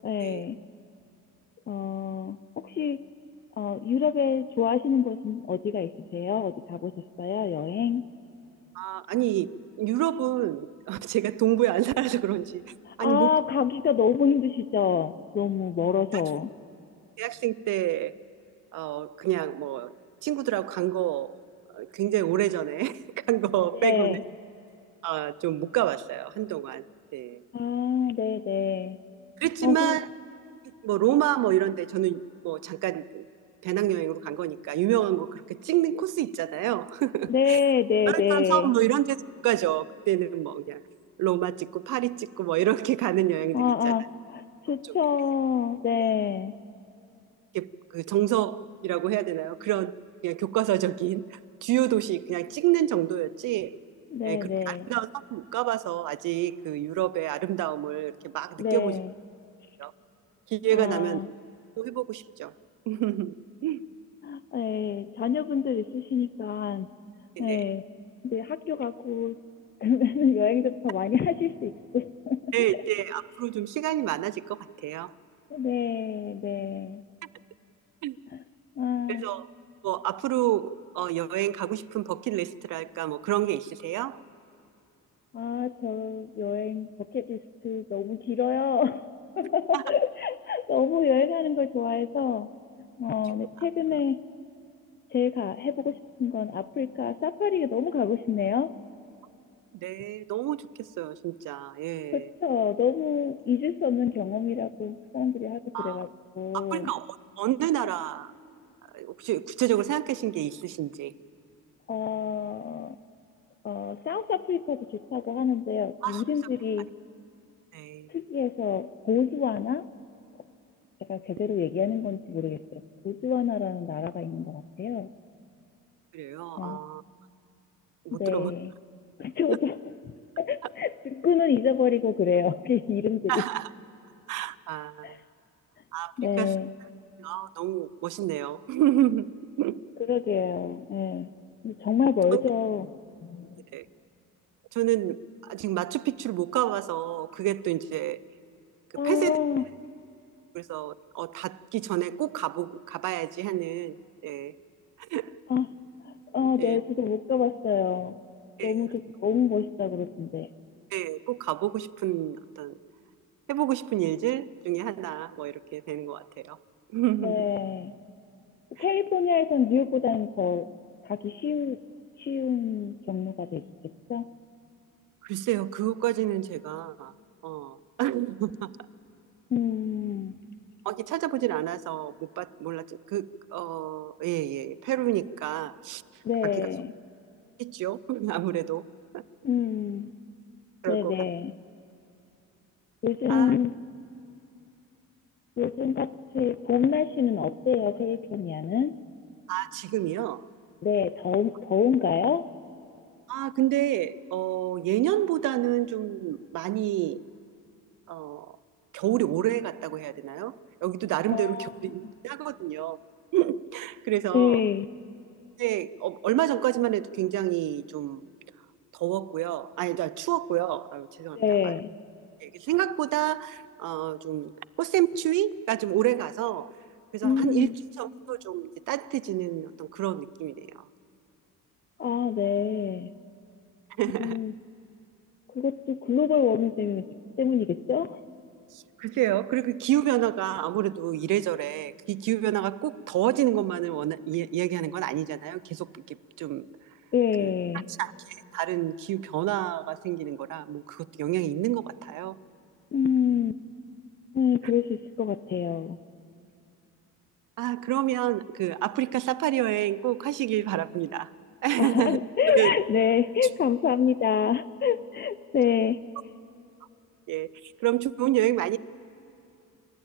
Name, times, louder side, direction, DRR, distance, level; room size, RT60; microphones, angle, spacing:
voice 1, 0.0-0.6 1.7-3.0 3.6-6.9 7.2-8.0 13.0-16.5 23.7-24.2 27.5-29.0 29.6-30.0 37.3-38.7 43.5-46.5 54.1-54.9 58.6-59.1 60.7-61.3 64.2-66.9 67.4-67.8 68.2-69.4 69.8-72.7 75.5-77.0 78.3-78.4 78.8-79.3 85.3-87.4 87.6-89.1 89.4-92.5 93.0-94.2 95.1-98.7 102.1-106.1 106.4-106.9 111.9-113.0 113.6-116.9 118.1-119.9 121.0-122.6 123.0-125.1 126.6-126.8 128.2-128.7 129.2-129.8 130.4-133.4 135.0-135.2 136.2-136.7 140.1-141.3 141.6-142.9 143.2-143.6 149.0-149.7 155.5-155.7 156.1-158.1 158.6-160.5 167.2-167.9 168.8-170.7 171.0-171.8 172.2-173.6 174.1-174.3 179.5-180.4 186.2-186.9 189.4-190.1 190.9-191.5 193.0-193.8 195.6-199.0 200.8-202.5 211.3-211.7 212.0-212.1 214.3-214.9 221.3-221.9 227.2-227.7 232.0-233.1 234.2-234.5 235.5-237.1 237.4-238.2 247.1-247.8 252.9-253.6 254.3-256.0 261.8-266.0, left 8 dB, 30° left, 16 dB, 0.4 m, -26 dB
voice 2, 8.8-9.5 9.8-12.6 13.0-13.3 17.2-18.1 18.7-19.9 20.2-21.4 21.7-24.2 25.0-26.8 27.1-27.4 29.4-30.1 30.8-33.3 33.6-37.6 38.1-39.2 39.4-40.8 41.2-44.0 47.5-47.7 47.9-49.9 50.2-51.2 51.6-53.7 54.2-59.0 59.8-59.9 60.5-61.2 61.8-62.5 62.9-63.4 63.6-63.8 67.4-67.6 72.5-75.1 78.0-78.2 79.1-79.5 79.8-84.2 89.7-89.8 93.3-93.4 99.8-100.6 101.0-102.3 105.7-106.0 106.5-108.3 108.9-111.1 116.0-116.2 117.7-118.1 126.1-127.0 128.1-128.5 133.3-133.7 134.3-135.2 135.9-136.5 137.2-139.3 139.6-139.8 142.3-142.4 143.7-143.8 144.7-148.2 149.0-149.4 150.5-154.0 154.2-154.5 155.1-155.3 156.6-156.8 158.6-158.9 160.9-162.8 163.5-166.6 166.9-167.4 175.2-177.1 177.4-178.7 180.9-186.0 186.4-186.7 187.6-188.9 189.1-189.2 190.8-191.1 193.3-193.5 199.5-200.4 203.3-207.2 208.1-208.5 208.9-210.6 210.8-213.0 213.3-214.6 215.6-218.2 219.0-221.7 222.4-224.5 224.8-226.7 227.1-227.7 228.0-230.5 234.0-234.4 239.0-246.7 247.4-247.5 248.0-248.1 248.5-252.4 257.6-261.3 261.6-262.2 262.5-262.7 267.3-267.5 267.8-268.8, right 14 dB, 70° right, 19 dB, 0.6 m, -28 dB
29.0 x 13.5 x 8.8 m, 2.8 s
cardioid pair, 160°, 33 cm